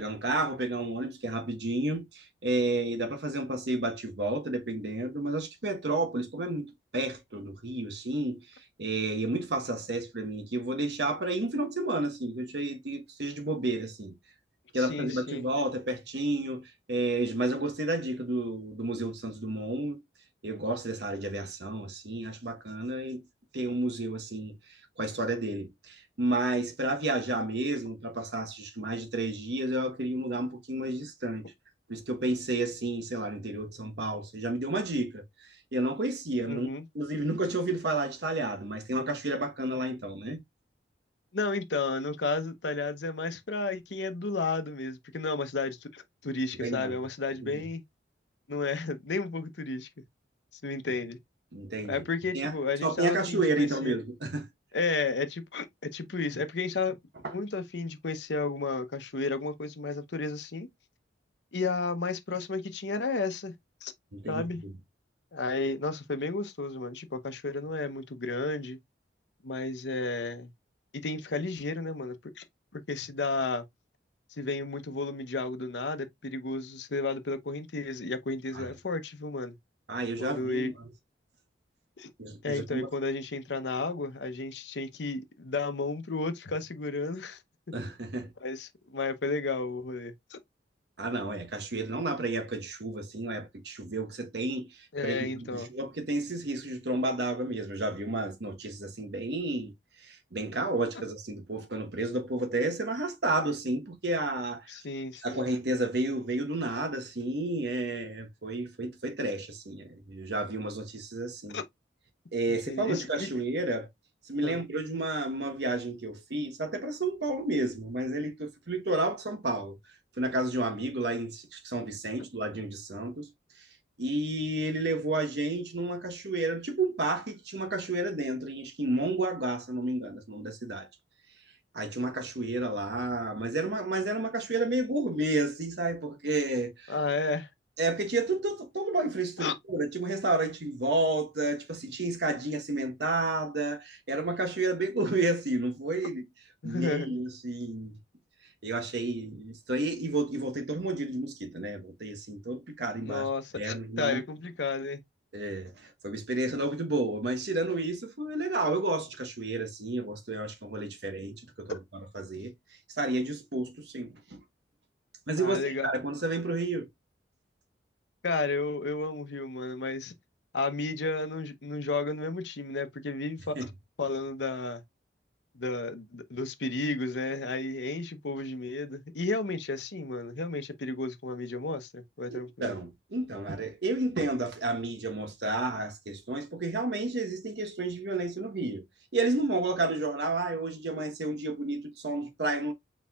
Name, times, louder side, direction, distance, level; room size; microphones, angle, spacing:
voice 1, 0.0-8.4 8.8-14.1 14.7-20.0 20.4-23.3 23.5-24.5 25.0-31.4 31.9-35.2 35.7-36.7 36.9-40.4 46.6-46.9 47.4-47.6 51.5-52.0 52.3-52.5 52.8-54.5 64.1-64.7 78.5-78.7 79.9-80.9 82.2-82.9 87.7-88.3 91.0-99.7 100.0-104.8 105.2-111.6 112.3-113.9 114.3-119.8 120.2-123.3 123.6-123.7 124.0-130.9 131.7-136.9 137.8-146.2 146.6-148.0 148.6-153.3 153.6-154.2 155.3-161.8 162.1-162.5 163.0-164.4 165.3-166.9 173.6-173.7 182.3-188.8 189.1-192.7, right 2 dB, 70° right, 1.1 m, -31 dB
voice 2, 14.8-15.5 36.5-36.8 41.3-47.8 48.5-49.9 50.6-51.2 51.8-54.0 54.7-57.0 57.3-60.7 61.5-63.5 63.8-63.9 64.3-64.6 65.3-68.8 69.4-70.5 70.9-72.4 72.7-73.6 74.4-79.6 80.2-80.7 82.0-82.1 82.4-87.4 88.4-90.4 94.9-95.7 104.7-105.4 111.5-111.6 112.5-113.3 114.4-114.6 136.9-137.5 139.4-139.6 146.6-147.2 153.0-155.0 161.7-161.8 165.4-165.9 168.2-170.1 170.5-173.6 174.0-174.8 175.5-182.8, left 3 dB, 80° left, 0.7 m, -32 dB
4.3 x 4.1 x 2.3 m
head